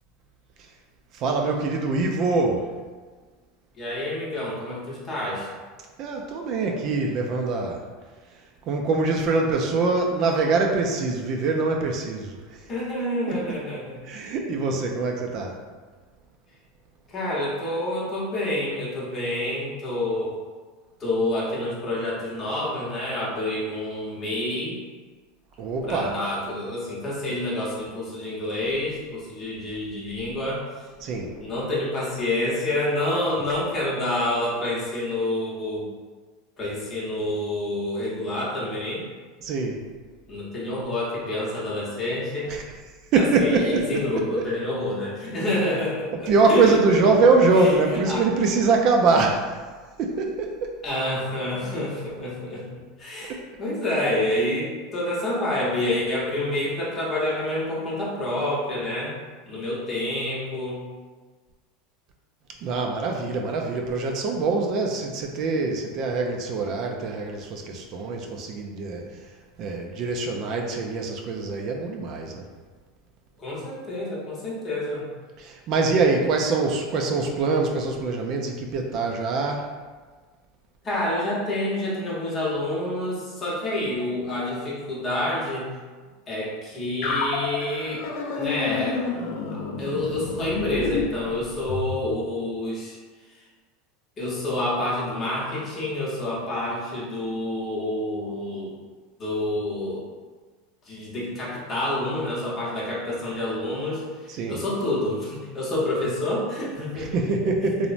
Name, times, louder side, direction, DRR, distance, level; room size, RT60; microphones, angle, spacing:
voice 1, 1.1-2.7 6.0-7.8 8.7-12.7 14.1-15.6 25.6-26.1 31.0-31.5 39.4-39.8 42.5-42.6 43.1-44.0 46.3-49.6 50.0-50.8 53.3-53.5 62.6-69.2 69.6-72.4 75.4-79.7 104.4-104.6 107.0-107.9, right 3 dB, 45° right, 2 dB, 0.3 m, -24 dB
voice 2, 3.7-5.5 12.7-14.0 17.1-20.4 21.0-24.8 25.8-30.9 31.4-35.9 36.6-39.1 40.3-42.5 43.1-46.8 47.5-48.2 50.8-59.1 59.4-60.8 73.4-75.1 80.8-85.7 86.3-88.0 88.4-89.1 89.5-93.0 93.3-93.4 94.2-98.8 99.2-100.1 100.8-107.3, left 1 dB, 25° left, -6 dB, 0.8 m, -28 dB
sound 1, 87.0-91.9, left 4 dB, 65° left, 0.3 m, -29 dB
3.0 x 2.0 x 2.5 m, 1.4 s
supercardioid pair, 130°, 0 cm